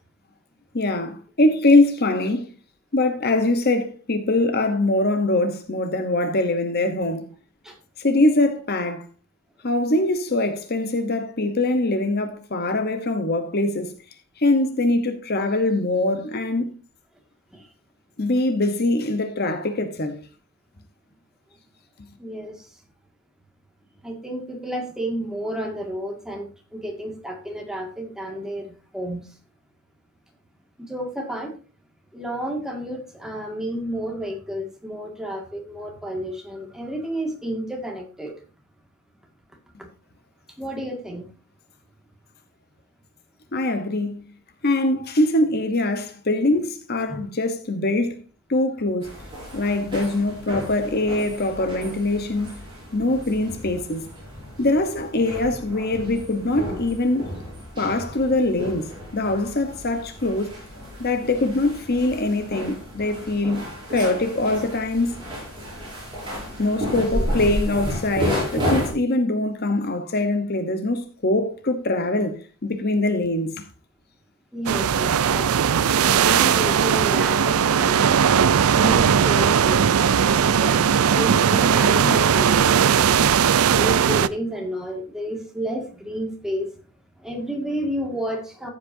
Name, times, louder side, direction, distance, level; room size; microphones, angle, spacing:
voice 1, 0.7-2.5 2.9-7.3 8.0-9.0 9.6-13.9 14.4-16.7 18.2-20.2 43.5-44.2 44.6-48.2 48.5-49.1 49.5-52.6 52.9-54.1 54.6-57.3 57.8-60.6 61.0-63.6 63.9-65.2 66.6-73.6, left 2 dB, 45° left, 1.0 m, -23 dB
voice 2, 22.2-22.6 24.0-29.3 30.8-31.5 32.1-38.4 39.8-39.9 40.6-41.2 47.1-47.2 66.9-67.2 74.5-78.1 78.7-83.2 83.5-86.7 87.2-88.7, equal, ahead, 2.0 m, -31 dB
sound 1, 49.0-68.9, equal, 20° right, 7.0 m, -32 dB
sound 2, 74.7-84.3, right 7 dB, 75° right, 0.4 m, -18 dB
14.5 x 8.4 x 2.7 m
head